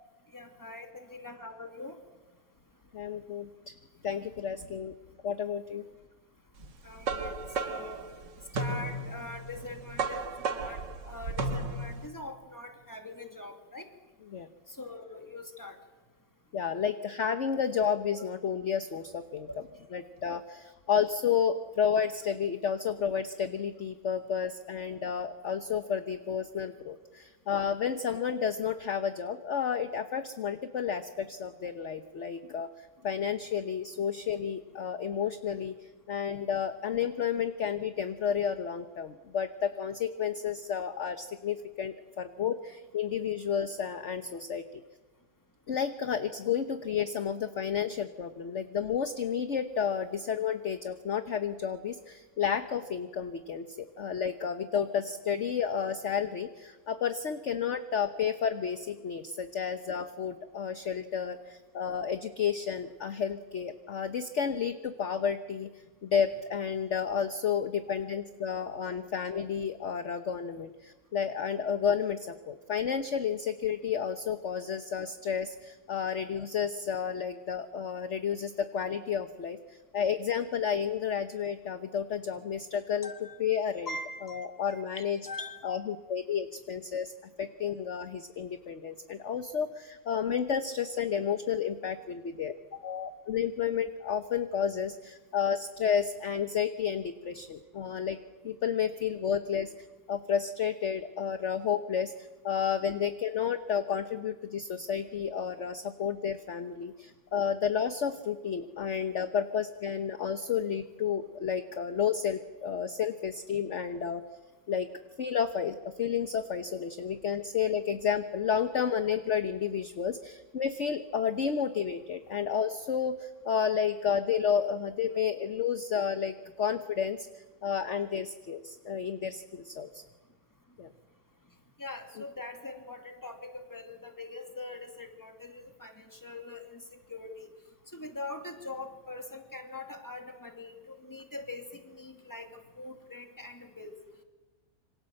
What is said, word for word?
Yeah, hi Tanjila, how are you? I'm good. Thank you for asking. What about you? Um, let's uh, start uh, disadvantage not uh, disadvantage of not having a job, right? Yeah. So you start. Yeah, like having a job is not only a source of income, but uh, also provides stability. It also provides stability, purpose, and uh, also for the personal growth. Uh, when someone does not have a job, uh, it affects multiple aspects of their life, like uh, financially, socially, uh, emotionally, and uh, unemployment can be temporary or long term, but the consequences uh, are significant for both individuals uh, and society. Like uh, it's going to create some of the financial problem. Like the most immediate uh, disadvantage of not having job is lack of income, we can say. Uh, like uh, without a steady uh, salary, a person cannot uh, pay for basic needs such as uh, food, uh, shelter, uh, education, uh, healthcare. Uh, this can lead to poverty, debt, and uh, also dependence uh, on family or uh, government, like, and uh, government support. Financial insecurity also causes uh, stress, uh, reduces uh, like the uh, reduces the quality of life. Uh, example: a young graduate uh, without a job may struggle to pay a rent uh, or manage uh, his daily expenses, affecting uh, his independence. And also, uh, mental stress and emotional impact will be there. Unemployment often causes uh, stress, anxiety, and depression. Uh, like people may feel worthless, or frustrated, or uh, hopeless uh, when they cannot uh, contribute to the society or uh, support their family. Uh, the loss of routine and uh, purpose can also lead to like uh, low self uh, self esteem and uh, like feel of is- feelings of isolation, we can say. Like example, long term unemployed individuals may feel uh, demotivated, and also uh, like uh, they lo- uh, they may lose uh, like confidence uh, and their skills uh, in their skills also. Yeah. Yeah, so that's an important topic of whether the biggest uh, disadvantage is financial uh, insecurity. So without a job, person cannot earn money to meet a basic need like a food, rent, and bills.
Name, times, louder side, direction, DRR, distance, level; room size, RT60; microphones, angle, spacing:
voice 1, 0.3-2.0 6.8-7.3 7.6-8.1 8.5-13.9 14.7-15.8 18.1-18.2 67.9-68.0 83.0-83.4 83.9-84.5 84.7-85.6 92.7-92.8 131.8-136.8 137.1-137.5 137.9-142.5 142.8-144.0, left 2 dB, 10° left, 5 dB, 2.5 m, -42 dB
voice 2, 2.9-3.7 4.0-4.9 5.2-5.8 14.3-14.5 16.5-19.5 19.9-35.7 36.1-44.8 45.7-65.7 66.0-83.1 83.4-83.9 84.2-85.2 85.6-87.1 87.4-92.5 92.8-98.2 98.4-99.7 100.1-102.1 102.4-114.2 114.7-114.9 115.2-130.0 130.8-130.9, left 7 dB, 45° left, 9 dB, 1.1 m, -31 dB
sound 1, 6.6-12.1, right 3 dB, 60° right, 2.2 m, -34 dB
27.5 x 25.5 x 7.8 m, 1.2 s
omnidirectional pair, 2.1 m